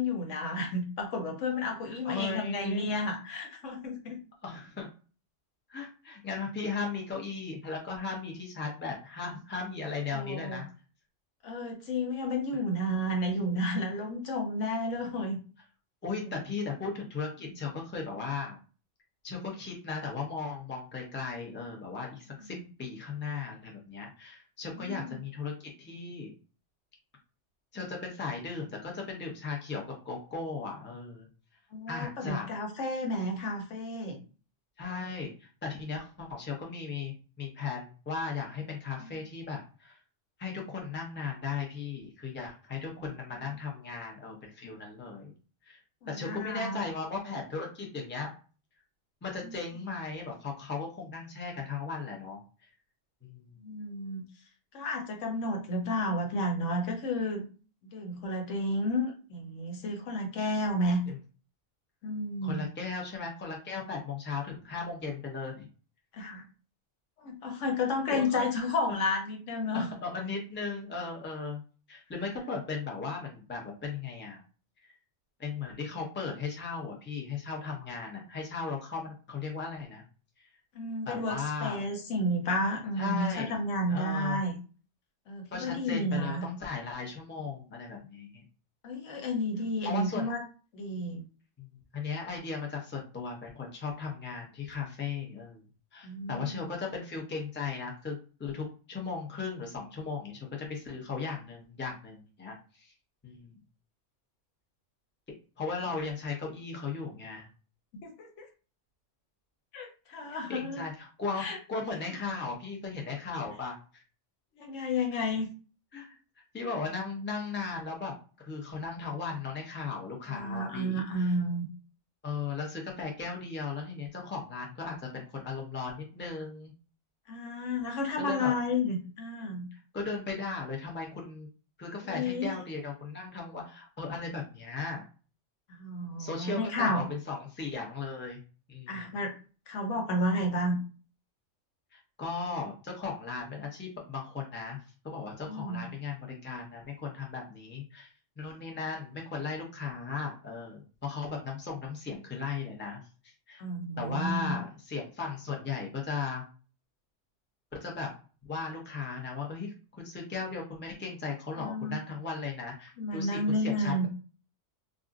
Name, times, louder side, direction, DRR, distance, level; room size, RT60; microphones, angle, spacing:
voice 1, 0.0-4.2 10.1-10.6 11.4-15.4 16.2-16.4 22.4-22.6 24.7-25.2 31.7-34.2 39.0-39.2 43.0-43.1 46.0-46.8 49.4-49.5 53.6-54.2 54.7-57.4 57.9-61.0 62.0-62.7 66.1-66.5 67.2-69.9 80.7-84.6 85.3-86.5 88.8-90.4 90.7-91.2 96.0-96.6 108.0-108.5 109.7-110.8 111.4-111.6 114.6-115.5 120.3-121.6 127.3-129.7 132.0-132.5 135.7-137.1 138.9-139.3 139.7-140.8 145.5-145.8 153.6-154.6 161.6-162.0 163.0-164.1, left 1 dB, 90° left, 3 dB, 1.1 m, -31 dB
voice 2, 1.9-2.9 4.4-4.9 5.7-10.7 16.0-18.6 19.2-26.3 27.7-31.3 31.9-32.5 34.8-40.0 40.4-45.3 45.7-45.8 46.1-48.3 49.2-52.4 53.2-53.6 61.1-61.2 62.4-65.7 67.4-67.5 68.1-69.0 69.7-71.6 71.9-74.4 74.8-74.9 75.4-80.0 81.1-81.8 83.0-83.6 83.9-84.4 85.5-88.4 89.8-90.3 91.6-91.7 91.9-95.6 95.9-102.9 103.2-103.6 105.6-107.5 110.5-114.0 115.9-121.3 122.2-126.7 128.2-128.5 129.9-131.5 131.8-135.0 136.2-138.4 138.7-139.1 142.2-144.8 145.0-148.1 148.4-153.0 153.5-153.6 154.0-156.4 157.8-158.1 158.5-164.1, left 5 dB, 15° left, 0 dB, 0.4 m, -37 dB
2.5 x 2.0 x 3.6 m, 0.36 s
omnidirectional pair, 1.2 m